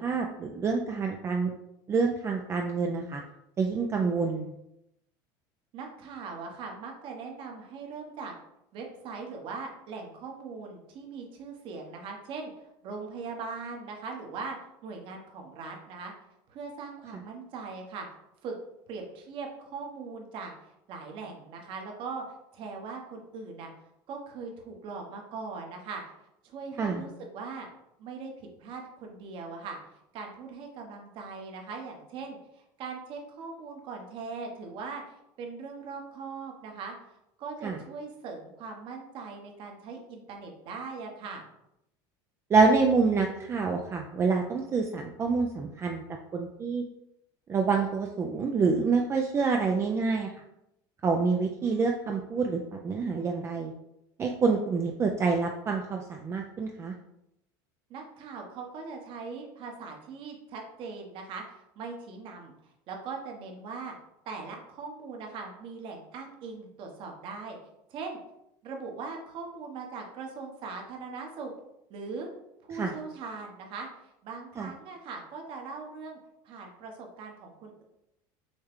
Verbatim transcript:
ภาพหรือเรื่องการการเรื่องทางการเงินน่ะค่ะจะยิ่งกังวลนักข่าวอะค่ะมักจะแนะนำให้เริ่มจากเว็บไซต์หรือว่าแหล่งข้อมูลที่มีชื่อเสียงนะคะเช่นโรงพยาบาลนะคะหรือว่าหน่วยงานของรัฐนะคะเพื่อสร้างความมั่นค่ะใจค่ะฝึกเปรียบเทียบข้อมูลจากหลายแหล่งนะคะแล้วก็แชร์ว่าคนอื่นน่ะก็เคยถูกหลอกมาก่อนนะคะช่วยให้ค่ะรู้สึกว่าไม่ได้ผิดพลาดคนเดียวอะค่ะการพูดให้กำลังใจนะคะอย่างเช่น การเช็คข้อมูลก่อนแชร์ถือว่าเป็นเรื่องรอบคอบนะคะก็จะค่ะช่วยเสริมความมั่นใจในการใช้อินเทอร์เน็ตได้อะค่ะ แล้วในมุมนักข่าวอะค่ะเวลาต้องสื่อสารข้อมูลสำคัญกับคนที่ระวังตัวสูงหรือไม่ค่อยเชื่ออะไรง่ายๆอะค่ะเขามีวิธีเลือกคำพูดหรือปรับเนื้อหาอย่างไรให้คนกลุ่มนี้เปิดใจรับฟังข่าวสารมากขึ้นคะนักข่าวเขาก็จะใช้ภาษาที่ชัดเจนนะคะไม่ชี้นำแล้วก็จะเน้นว่าแต่ละข้อมูลนะคะมีแหล่งอ้างอิงตรวจสอบได้เช่นระบุว่าข้อมูลมาจากกระทรวงสาธารณสุขหรือผู้ค่ะเชี่ยวชาญนะคะบางคค่ะรั้งอะค่ะก็จะเล่าเรื่องผ่านประสบการณ์ของคน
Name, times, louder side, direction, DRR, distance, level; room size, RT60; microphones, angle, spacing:
voice 1, 0.0-1.5 1.9-3.2 3.6-4.5 26.8-27.0 37.6-37.8 42.5-46.0 46.3-46.8 47.5-50.3 51.0-52.6 52.8-53.7 54.2-56.9 72.8-72.9 74.6-74.7, right 4 dB, 25° right, 3 dB, 0.4 m, -27 dB
voice 2, 5.7-8.3 8.7-12.5 12.8-14.6 14.8-16.1 16.5-18.1 18.4-18.6 18.9-20.5 20.9-22.2 22.5-23.7 24.1-26.0 26.4-27.7 28.0-29.8 30.1-41.4 57.9-62.5 62.9-63.9 64.2-67.6 67.9-68.2 68.6-71.5 71.9-72.3 72.6-73.9 74.2-76.2 76.4-77.8, right 4 dB, 50° right, 2 dB, 1.1 m, -40 dB
6.3 x 2.3 x 3.6 m, 0.83 s
supercardioid pair, 130°, 11 cm